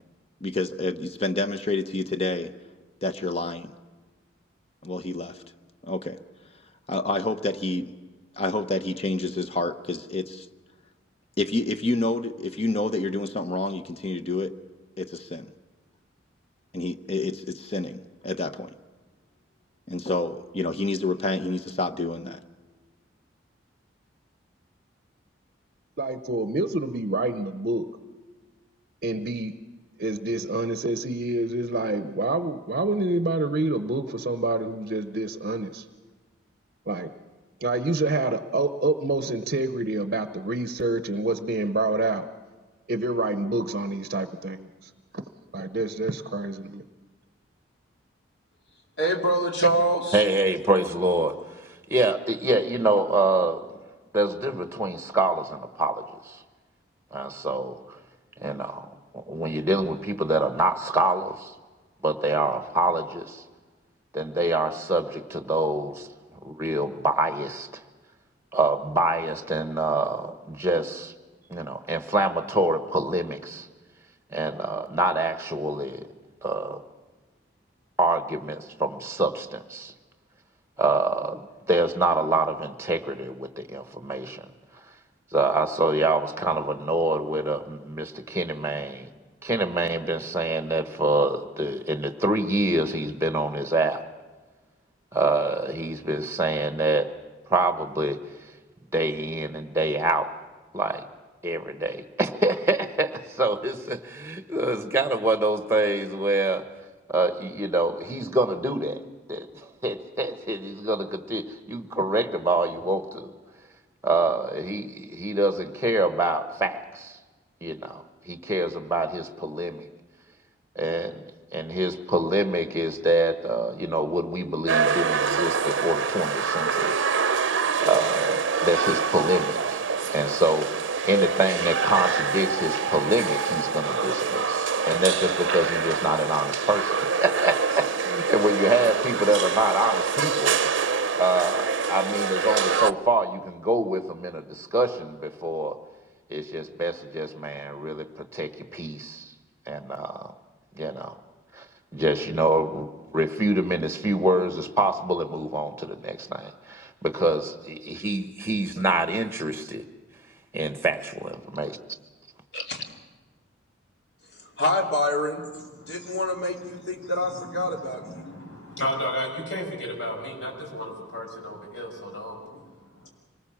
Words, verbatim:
because it's been demonstrated to you today that you're lying. Well, he left. Okay. I, I hope that he, I hope that he changes his heart, because it's, if you, if you know, if you know that you're doing something wrong, you continue to do it, it's a sin. And he, it's, it's sinning at that point. And so, you know, he needs to repent. He needs to stop doing that. Like, for Milton to be writing a book and be as dishonest as he is, it's like, why why wouldn't anybody read a book for somebody who's just dishonest? Like, like you should have the utmost integrity about the research and what's being brought out if you're writing books on these type of things. Like, that's that's crazy to me. Hey, Brother Charles. Hey, hey, praise the Lord. Yeah, yeah, you know, uh, there's a difference between scholars and apologists. And so, you know, when you're dealing with people that are not scholars, but they are apologists, then they are subject to those real biased, uh, biased and uh, just, you know, inflammatory polemics, and uh, not actually uh, arguments from substance. Uh, there's not a lot of integrity with the information. So I saw y'all was kind of annoyed with uh, Mister Kenny Mayne. Kenny Mayne been saying that for the in the three years he's been on his app. Uh, he's been saying that probably day in and day out, like every day. So it's, it's kind of one of those things where, uh, you know, he's going to do that. He's going to continue. You can correct him all you want to. Uh, he he doesn't care about facts, you know. He cares about his polemic, and and his polemic is that uh, you know, what we believe didn't exist before the twentieth century. Uh, that's his polemic, and so anything that contradicts his polemic, he's going to dismiss, and that's just because he's just not an honest person. And when you have people that are not honest people, uh, I mean, there's only so far you can go with them in a discussion before it's just best to just, man, really protect your peace and, uh, you know, just, you know, refute him in as few words as possible and move on to the next thing, because he he's not interested in factual information. Hi, Byron. Didn't want to make you think that I forgot about you. No, no, you can't forget about me, not this wonderful person over here, so don't.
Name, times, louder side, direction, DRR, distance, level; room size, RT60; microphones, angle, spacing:
voice 1, 0.4-2.5 3.0-3.7 4.8-5.4 5.8-6.2 6.9-7.9 8.4-10.5 11.4-14.6 15.0-15.5 16.7-18.0 18.2-18.7 19.9-22.4, left 2 dB, 30° left, 10 dB, 0.8 m, -28 dB
voice 2, 26.0-27.8 29.0-29.5 30.0-35.8 36.9-37.1 37.6-42.3 42.9-44.7 45.1-45.2 45.5-46.8, right 2 dB, 50° right, 10 dB, 0.7 m, -27 dB
voice 3, 49.0-50.2 162.5-162.8 164.6-165.4 165.9-168.3, equal, 60° left, 2 dB, 2.6 m, -25 dB
voice 4, 50.1-51.6 51.9-53.8 54.1-56.4 57.1-58.0 58.4-61.5 62.0-63.4 64.1-66.1 66.4-67.7 68.5-71.1 71.5-73.7 74.3-76.1 76.4-76.8 78.0-79.9 80.8-81.4 81.7-84.4 85.3-89.1 89.4-94.0 95.1-97.1 97.5-98.2 98.9-100.3 100.7-101.1 101.4-106.6 107.1-109.0 109.3-113.3 114.0-117.2 117.6-119.9 120.7-121.2 121.5-126.9 127.8-129.8 130.1-140.6 141.2-145.8 146.3-149.3 149.7-150.3 150.8-151.2 151.5-151.7 151.9-159.8 160.5-161.8, right 2 dB, 15° right, 9 dB, 1.1 m, -26 dB
sound 1, 124.7-142.9, right 5 dB, 90° right, 0.6 m, -25 dB
voice 5, 165.8-166.2 167.0-173.1, equal, 80° left, 1 dB, 6.3 m, -34 dB
26.0 x 19.5 x 7.3 m, 1.3 s
head